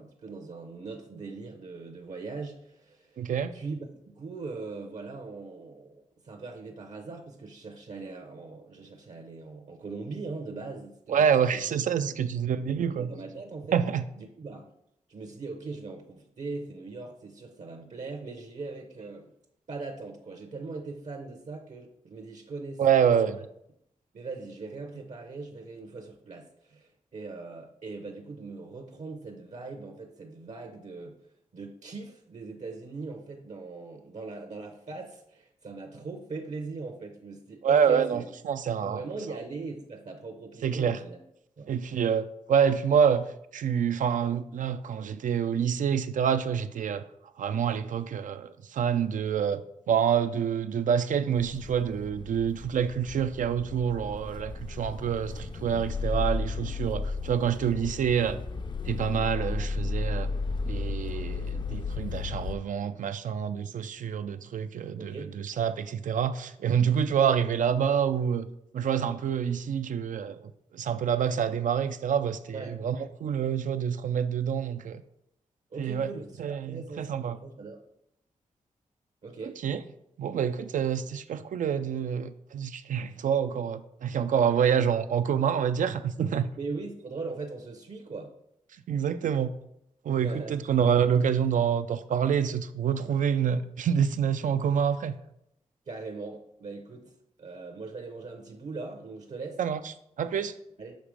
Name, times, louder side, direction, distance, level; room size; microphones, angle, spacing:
voice 1, 0.0-3.2 3.5-13.8 14.1-14.7 15.1-19.3 19.7-23.4 24.1-31.2 31.5-38.2 38.8-41.2 41.6-41.7 65.0-65.4 72.5-72.7 75.7-76.4 76.7-77.8 79.2-79.5 86.5-88.3 90.1-90.6 95.9-99.6 100.8-100.9, right 3 dB, 60° right, 0.8 m, -40 dB
voice 2, 3.2-3.5 11.1-13.1 13.7-14.0 22.8-23.4 37.6-39.0 40.6-41.0 41.7-47.0 47.4-49.6 49.9-58.4 58.8-60.3 60.7-68.5 68.7-75.0 75.8-76.1 76.4-77.4 79.4-79.8 80.2-86.5 88.9-89.5 90.0-95.2 99.6-99.8 100.2-100.5, right 7 dB, 80° right, 0.4 m, -27 dB
sound 1, 51.4-62.6, left 4 dB, 35° left, 0.5 m, -34 dB
6.6 x 2.9 x 4.9 m
cardioid pair, 55°, 13 cm